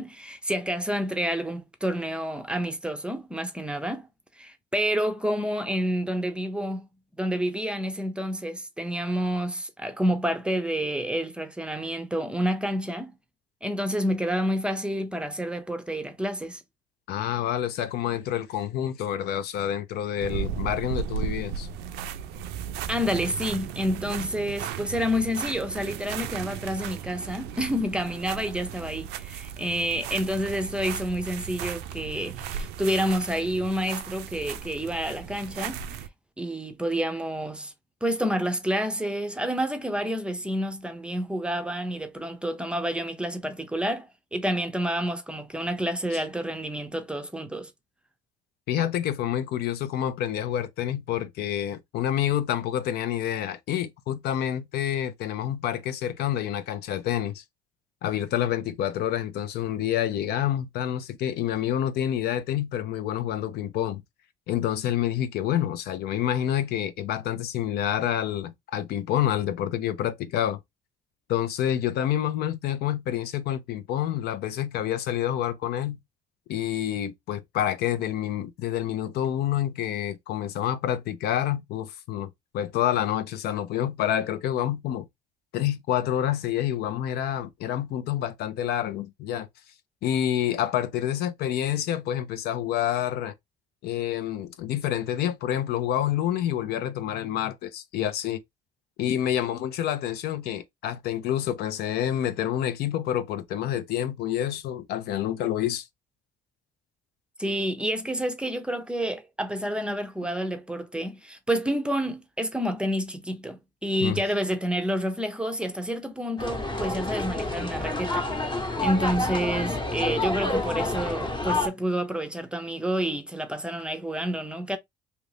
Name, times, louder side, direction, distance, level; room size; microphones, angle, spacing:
voice 1, 0.0-4.1 4.4-6.9 7.2-13.1 13.6-16.6 22.9-36.0 36.4-37.7 38.0-47.7 107.4-118.3 118.8-124.8, equal, 5° right, 0.5 m, -29 dB
voice 2, 17.1-21.7 48.7-57.4 58.0-64.0 64.5-70.6 71.3-76.0 76.5-85.1 85.5-89.5 90.0-93.3 93.8-98.4 99.0-105.9 114.0-114.2, left 11 dB, 70° left, 0.5 m, -28 dB
sound 1, 20.2-36.1, right 9 dB, 90° right, 0.4 m, -36 dB
sound 2, 116.4-121.7, left 2 dB, 25° left, 0.9 m, -28 dB
2.8 x 2.5 x 3.3 m
cardioid pair, 110°, 17 cm